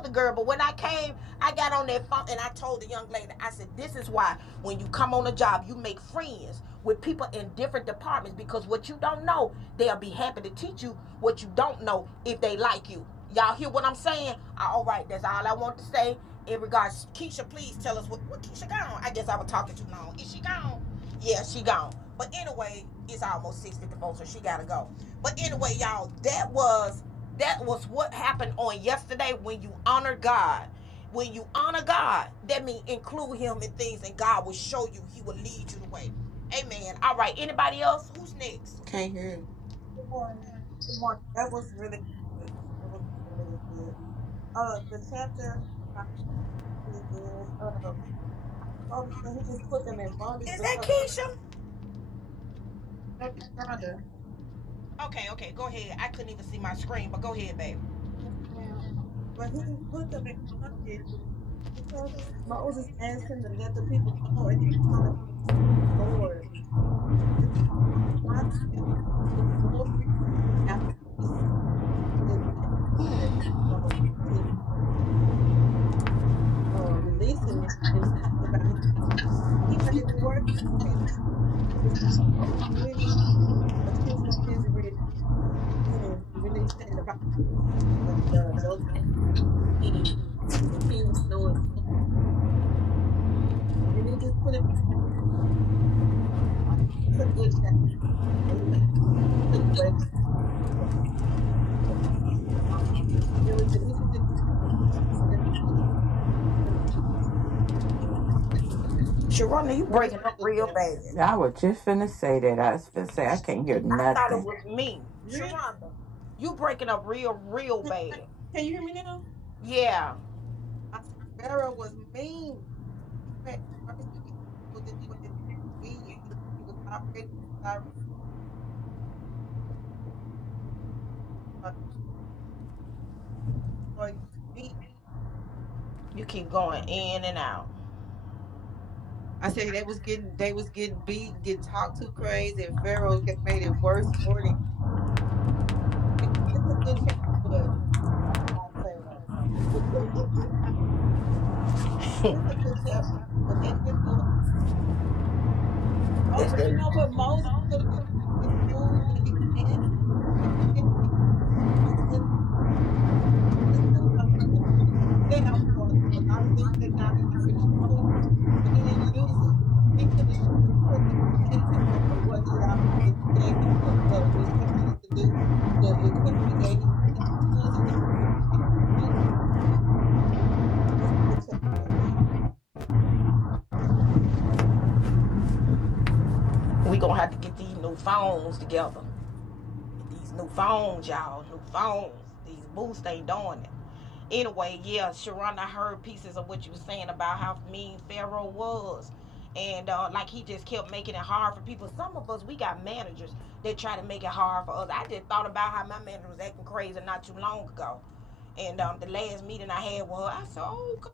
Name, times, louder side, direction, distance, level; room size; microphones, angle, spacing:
voice 1, 0.0-38.9 40.7-41.0 42.2-44.6 45.2-49.7 50.4-53.2 54.2-62.5 62.9-70.9 71.2-111.2 113.3-113.4 113.7-118.5 119.3-121.3 122.7-134.0 134.6-139.4 142.3-182.5 182.7-211.1, left 4 dB, 50° left, 0.8 m, -26 dB
voice 2, 38.9-39.4 40.1-40.6 40.9-42.0 42.4-42.5 43.3-43.9 44.5-45.6 45.9-46.0 46.9-47.9 48.9-50.9 53.2-53.3 53.6-54.0 58.2-58.8 59.4-60.3 60.6-61.0 61.9-62.2 62.4-64.6 64.9-65.1 66.0-66.4 68.3-68.5 69.5-69.8 70.7-70.8 71.2-71.3 72.3-72.4 73.2-73.3 73.7-73.9 74.2-74.4 76.7-77.7 77.9-78.1 78.6-78.7 79.7-80.4 80.8-81.0 81.7-81.9 82.5-83.2 83.8-84.9 85.9-87.1 88.0-88.8 89.8-90.1 90.6-91.5 93.9-94.6 96.7-96.8 97.2-97.7 98.5-98.8 99.8-99.9 102.7-102.8 103.4-103.9 105.7-105.9 106.6-106.7 108.0-108.1 109.9-110.1 110.6-110.7 115.2-115.5 118.5-119.2 121.4-122.6 123.4-123.6 125.8-126.1 126.9-127.2 127.6-127.9 131.6-131.7 134.0-134.2 134.5-134.7 139.4-144.5 146.7-147.0 147.5-147.7 148.5-149.2 149.7-150.4 152.2-152.4 152.6-153.0 153.6-153.7 154.0-154.2 156.3-157.8 158.7-159.0 159.6-159.8 161.9-162.2 165.3-165.9 166.3-166.5 166.8-167.1 167.9-168.0 168.7-169.5 170.3-170.4 170.9-171.0 172.1-172.8 173.3-173.6 173.8-174.5 175.2-175.3 175.8-176.1 176.5-177.0 177.5-177.8 179.0-179.1 181.0-181.1 181.8-182.2, right 6 dB, 65° right, 0.7 m, -35 dB
voice 3, 111.1-114.4, right 5 dB, 40° right, 0.4 m, -25 dB
2.6 x 2.4 x 2.9 m
cardioid pair, 170°, 0 cm